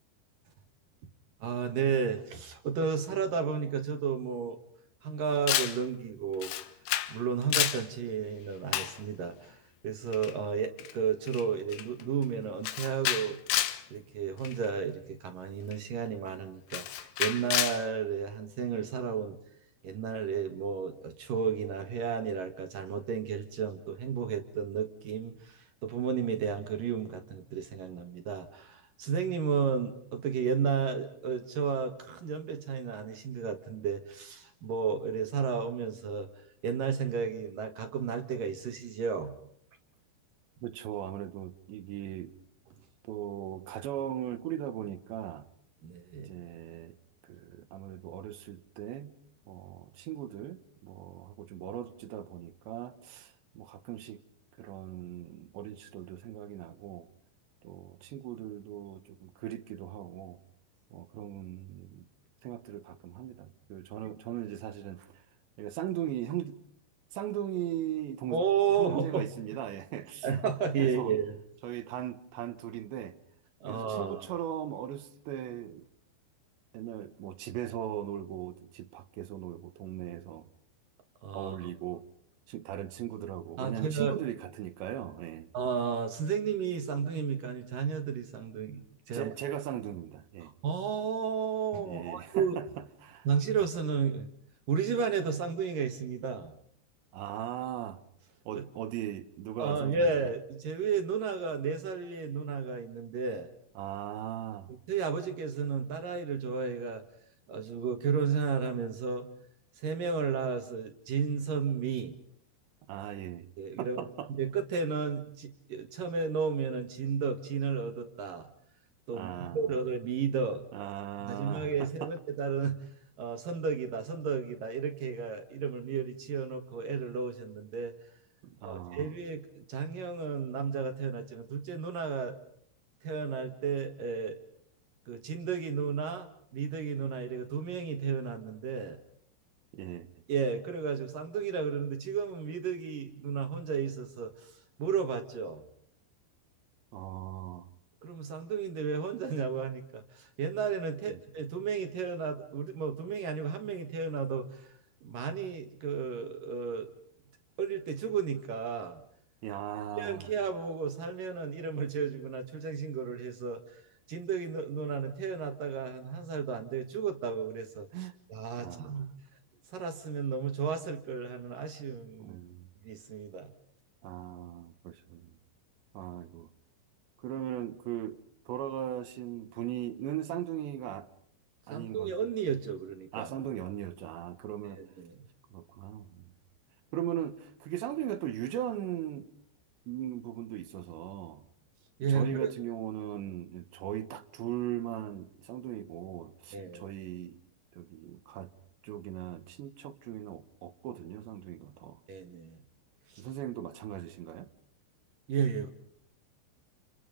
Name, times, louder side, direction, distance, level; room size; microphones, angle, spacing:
voice 1, 1.4-4.6 5.0-6.5 7.1-13.4 13.9-19.4 19.8-36.3 36.6-39.3 45.8-46.3 68.3-69.3 70.2-71.4 73.6-74.2 81.2-81.7 83.6-84.2 85.5-89.3 90.4-92.6 93.2-94.3 94.7-96.6 98.5-98.6 99.6-103.5 104.7-107.0 107.5-109.3 109.8-112.2 113.6-118.5 119.1-120.7 121.3-122.8 123.2-127.9 128.6-132.4 133.0-134.4 135.1-139.0 140.3-145.6 148.0-154.7 155.0-156.9 157.6-159.0 160.0-163.8 164.1-169.1 169.7-172.4 172.8-173.5 181.7-183.3 184.8-185.2 192.0-192.5 196.5-196.9 202.1-202.6 203.1-203.3 205.3-205.7, right 6 dB, 60° right, 2.8 m, -33 dB
Camera, 5.5-5.8 6.4-7.2 7.4-7.8 8.7-9.0 10.1-10.3 10.8-10.9 11.3-11.4 11.7-12.0 12.6-13.8 14.4-14.7 15.7-15.8 16.7-17.8, left 12 dB, 70° left, 3.1 m, -30 dB
voice 2, 40.6-42.4 43.0-45.5 46.3-47.0 47.2-49.1 49.5-54.2 54.6-57.1 57.6-60.4 60.9-62.1 62.4-65.2 65.6-66.6 67.1-68.4 68.7-70.3 70.8-71.1 71.6-73.2 73.7-75.9 76.7-80.5 81.3-82.1 82.5-85.5 89.1-90.5 91.8-93.3 97.1-98.0 98.5-100.3 103.8-104.7 112.9-113.5 113.8-114.3 119.1-119.7 120.7-122.1 128.4-129.1 139.7-140.1 146.9-147.7 151.1-151.2 159.4-160.3 167.9-168.1 168.6-169.0 172.2-172.7 174.0-175.4 175.9-176.5 177.2-178.2 178.5-181.1 181.7-182.1 183.1-184.8 185.5-186.3 186.9-189.3 189.9-191.4 192.1-197.4 197.7-198.5 198.8-202.0 203.2-204.5, right 12 dB, 75° right, 3.4 m, -38 dB
29.5 x 29.5 x 5.3 m
omnidirectional pair, 5.5 m